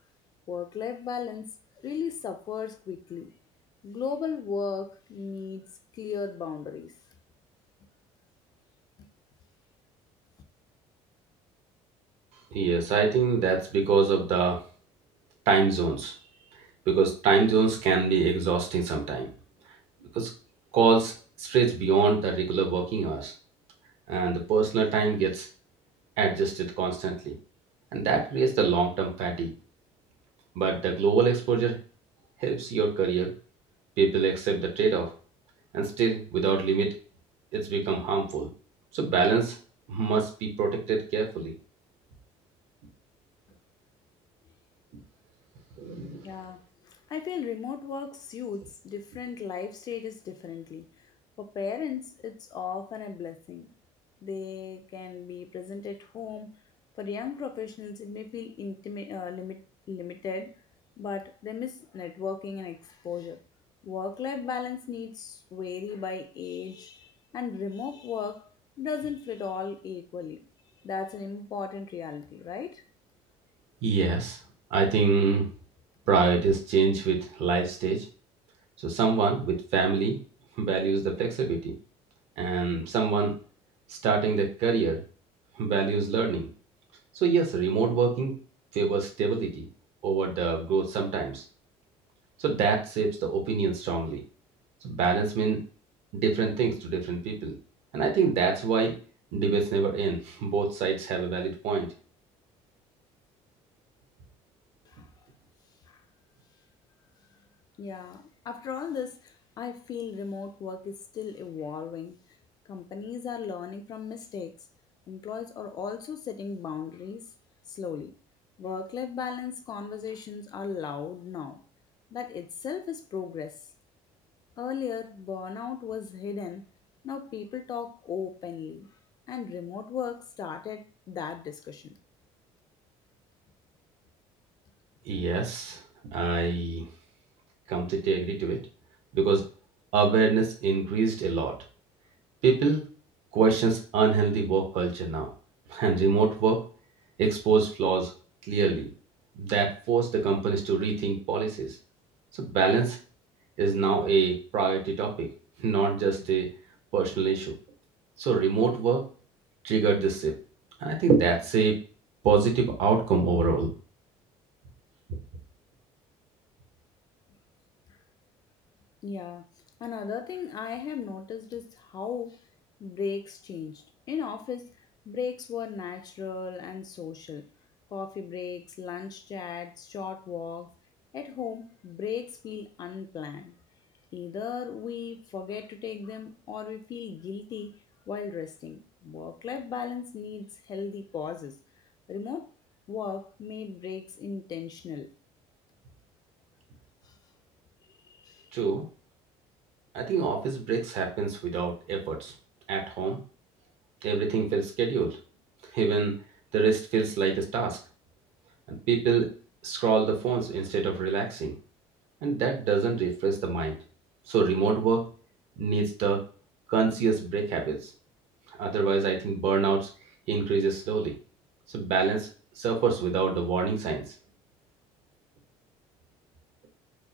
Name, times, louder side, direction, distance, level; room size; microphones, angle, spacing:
voice 1, 0.5-1.5 1.8-3.3 3.8-5.6 5.9-6.9 46.2-51.1 51.4-53.7 54.2-56.5 56.9-59.6 59.9-60.5 61.0-63.4 63.8-68.5 68.8-70.4 70.8-72.8 104.9-105.1 105.9-106.0 107.8-112.2 112.7-114.5 115.1-117.2 117.7-118.1 118.6-121.6 122.1-123.6 124.6-126.6 127.0-128.9 129.3-131.9 169.0-169.5 169.8-172.4 172.8-174.7 175.1-177.5 177.9-180.7 181.1-183.5 184.1-187.7 188.1-191.5 192.1-192.5 192.9-195.1 197.1-197.2 198.2-198.6, left 6 dB, 35° left, 0.4 m, -36 dB
voice 2, 12.5-14.6 15.5-16.1 16.9-19.3 20.1-20.3 20.7-21.1 21.4-23.3 24.1-25.5 26.2-27.4 27.9-29.5 30.5-31.8 32.4-33.3 34.0-35.1 35.7-37.0 37.5-38.5 38.9-39.5 39.9-41.5 45.8-46.2 73.8-74.4 74.7-75.5 76.1-78.0 78.8-80.2 80.6-81.7 82.4-83.3 83.9-85.0 85.6-86.5 87.1-88.3 88.7-89.7 90.0-91.4 92.4-94.2 94.8-95.6 96.1-97.5 97.9-98.9 99.3-101.9 135.1-135.8 136.1-136.8 137.7-138.6 139.1-139.5 139.9-141.5 142.4-142.8 143.3-145.3 145.7-146.6 147.2-148.1 148.5-148.9 149.4-151.8 152.4-153.0 153.6-155.3 155.6-156.5 156.9-157.5 158.2-159.0 159.6-160.3 160.8-161.7 162.2-163.7 198.5-198.8 199.9-202.3 202.7-203.2 204.0-205.2 205.7-206.1 206.5-207.8 208.9-209.3 209.6-211.5 212.2-213.8 214.3-215.0 215.6-216.2 216.7-217.9 218.6-219.9 220.3-221.1 221.7-222.3 222.6-224.0, right 5 dB, 65° right, 1.0 m, -25 dB
4.6 x 2.1 x 2.8 m
cardioid pair, 170°, 12 cm